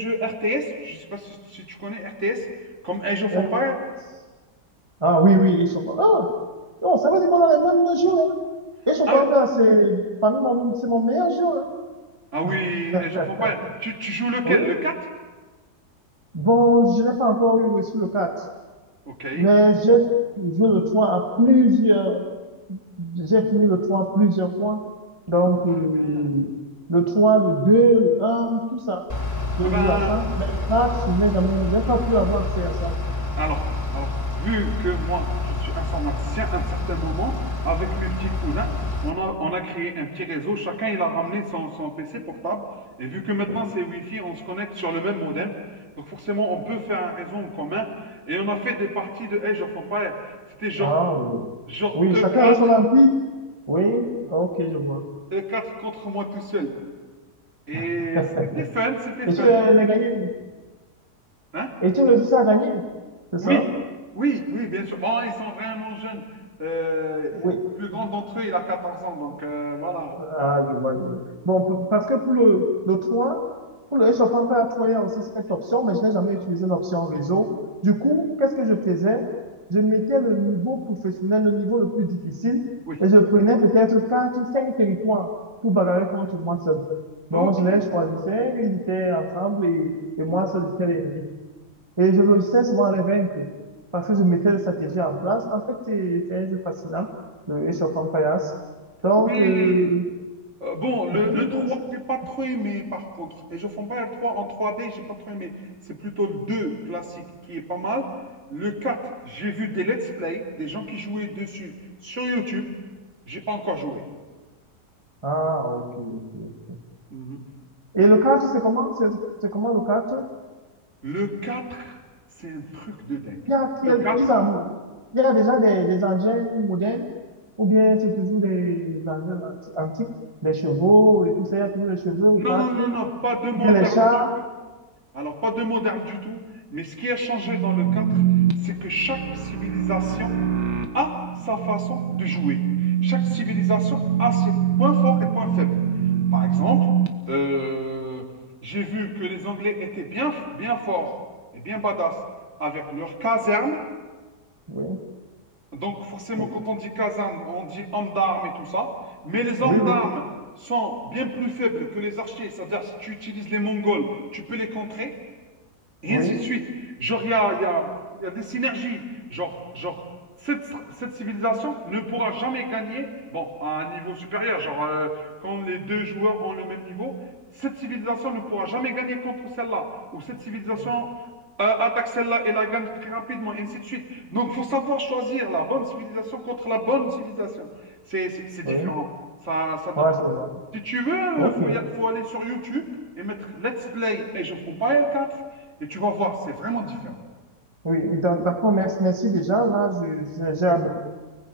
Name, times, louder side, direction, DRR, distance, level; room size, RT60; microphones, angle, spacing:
voice 1, 0.0-2.5 2.8-3.8 9.1-9.3 12.3-14.9 19.1-19.5 26.0-26.3 29.6-30.1 33.4-33.6 33.9-37.4 37.6-38.7 39.0-42.6 43.0-45.6 46.0-50.2 50.6-50.9 51.7-52.6 55.3-56.7 57.7-58.2 58.6-59.5 61.5-61.7 63.4-63.6 64.1-66.2 66.6-70.2 82.9-83.0 87.3-87.8 90.3-90.5 99.2-99.9 100.6-105.5 105.9-108.1 108.5-111.7 112.0-112.7 113.3-114.0 117.1-117.4 121.0-122.0 122.4-123.4 124.0-124.2 132.4-134.5 135.1-136.4 136.7-138.2 138.6-140.3 140.9-141.2 141.4-145.8 146.3-146.9 147.3-148.3 148.6-151.1 151.5-152.2 152.6-153.8 155.7-158.9 159.2-160.2 160.6-165.1 166.0-169.0 169.3-170.0 170.4-177.2 177.6-181.1 181.6-187.7 188.1-189.1 189.4-190.1 190.7-195.4 195.8-197.2, right 1 dB, 45° right, 0 dB, 3.8 m, -27 dB
voice 2, 5.0-6.4 6.8-8.4 8.9-11.7 12.4-12.6 12.9-13.5 14.5-14.7 16.3-18.4 19.3-22.2 22.7-24.8 25.3-26.6 26.9-29.0 29.6-32.9 43.5-43.6 50.8-51.5 51.9-53.3 53.7-55.0 57.7-57.9 58.1-58.7 59.3-60.3 61.8-62.9 63.3-63.7 67.4-67.6 67.9-68.1 70.2-73.4 73.9-77.6 77.8-79.3 79.7-82.7 83.0-85.3 85.6-86.9 87.3-91.2 92.0-93.5 93.9-97.1 97.5-98.5 99.0-100.1 101.2-101.7 115.2-116.5 117.9-120.3 123.5-124.7 125.1-127.0 127.6-130.0 130.4-132.9 133.6-134.3 154.7-155.0 156.4-156.5 159.6-160.0 166.1-166.4 188.7-188.9 190.0-190.5 191.4-191.8 197.8-201.0, right 1 dB, 15° right, 1 dB, 2.0 m, -20 dB
Bus / Idling, 29.1-39.1, left 2 dB, 30° left, 3.5 m, -27 dB
sound 1, 137.4-147.1, right 10 dB, 85° right, 2.1 m, -22 dB
30.0 x 20.0 x 9.3 m, 1.3 s
omnidirectional pair, 1.8 m